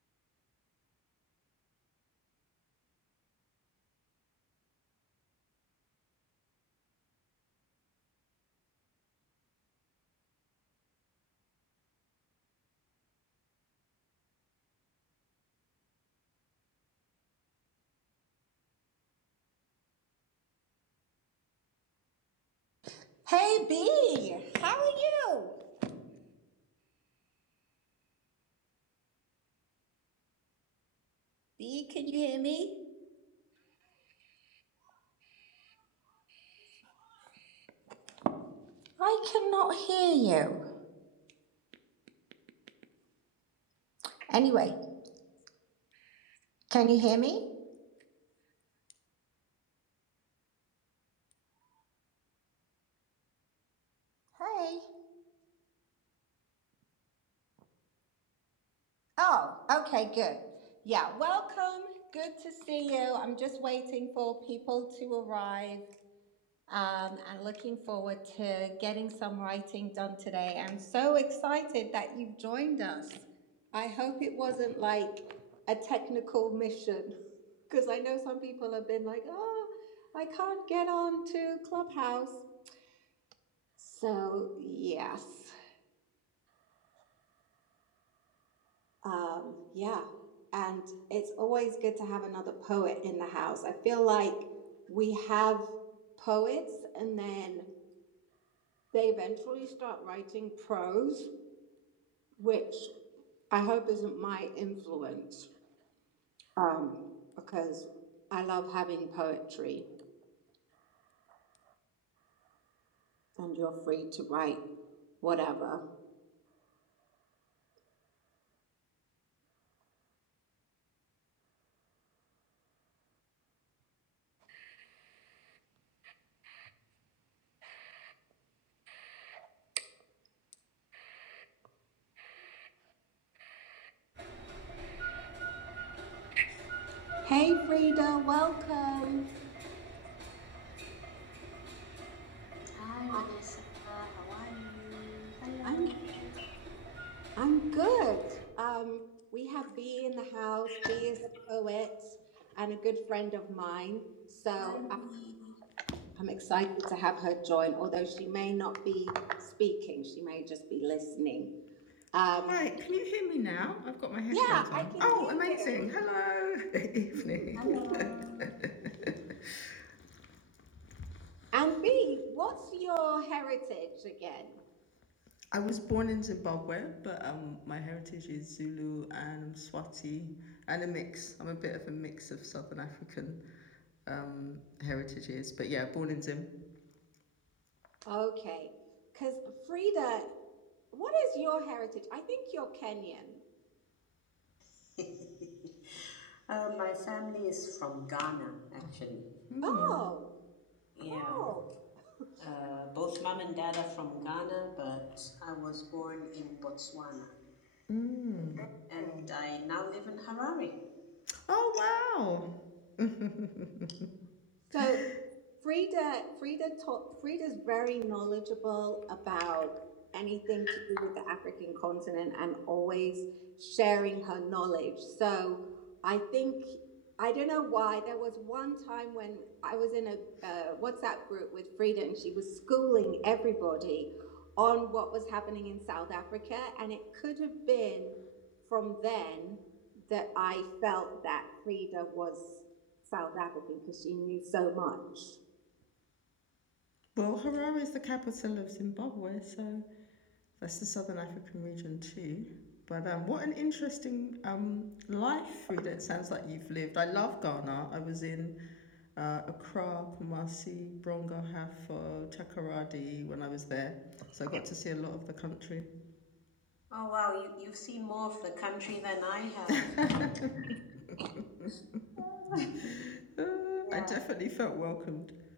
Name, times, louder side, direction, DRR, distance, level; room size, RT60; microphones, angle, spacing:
voice 1, 22.8-25.5 25.8-25.9 31.6-32.7 36.3-36.8 37.1-37.6 38.2-38.3 39.0-40.8 44.0-44.7 46.7-47.4 54.4-54.8 59.2-60.4 60.8-65.8 66.7-73.2 73.7-75.4 75.7-77.1 77.7-79.7 80.1-82.3 82.7-82.8 84.0-85.7 89.0-90.1 90.5-90.8 91.1-94.3 94.9-95.6 96.2-96.6 96.9-97.6 98.9-101.3 102.4-102.9 103.5-105.5 106.6-107.0 107.5-107.8 108.3-109.8 113.4-114.6 115.2-115.8 124.5-124.8 126.0-126.1 126.4-126.7 127.6-128.1 128.9-129.5 130.9-131.4 132.2-132.7 133.4-133.9 134.8-135.3 136.3-136.5 137.2-139.2 143.1-143.3 143.9-144.0 145.6-146.3 147.4-149.0 149.3-151.2 151.5-151.9 152.5-154.0 154.4-154.8 156.2-161.5 162.1-162.6 164.3-165.8 167.1-168.0 171.5-174.6 188.0-188.7 189.1-189.4 189.7-190.3 190.9-193.4 199.6-200.3 201.1-201.6 202.0-202.3 214.7-215.0 215.6-219.7 220.1-223.2 223.6-225.6 226.0-226.8 227.2-238.1 238.7-239.6 240.1-242.4 243.1-245.4 271.2-271.3, right 10 dB, 85° right, 11 dB, 0.6 m, -33 dB
sound 1, 134.1-148.4, right 3 dB, 25° right, 1.2 m, -45 dB
voice 2, 142.7-143.5 143.8-146.6 150.7-151.0 154.6-155.6 167.6-168.5 195.0-199.2 201.0-201.4 202.4-207.3 208.4-210.7 220.7-220.8 266.9-270.2 270.6-270.7 271.6-271.8 272.2-272.9 273.8-274.1, left 5 dB, 55° left, 6 dB, 1.0 m, -39 dB
voice 3, 162.3-170.5 170.8-172.2 172.5-172.6 175.5-183.8 184.1-186.5 199.5-200.0 207.9-208.6 211.3-212.5 213.0-214.1 214.7-215.3 230.4-230.5 247.2-249.8 250.6-252.5 252.9-265.9 269.7-270.5 270.9-272.0 272.7-275.3, left 4 dB, 30° left, 10 dB, 0.6 m, -37 dB
9.2 x 7.0 x 2.5 m, 1.2 s
cardioid pair, 65°, 40 cm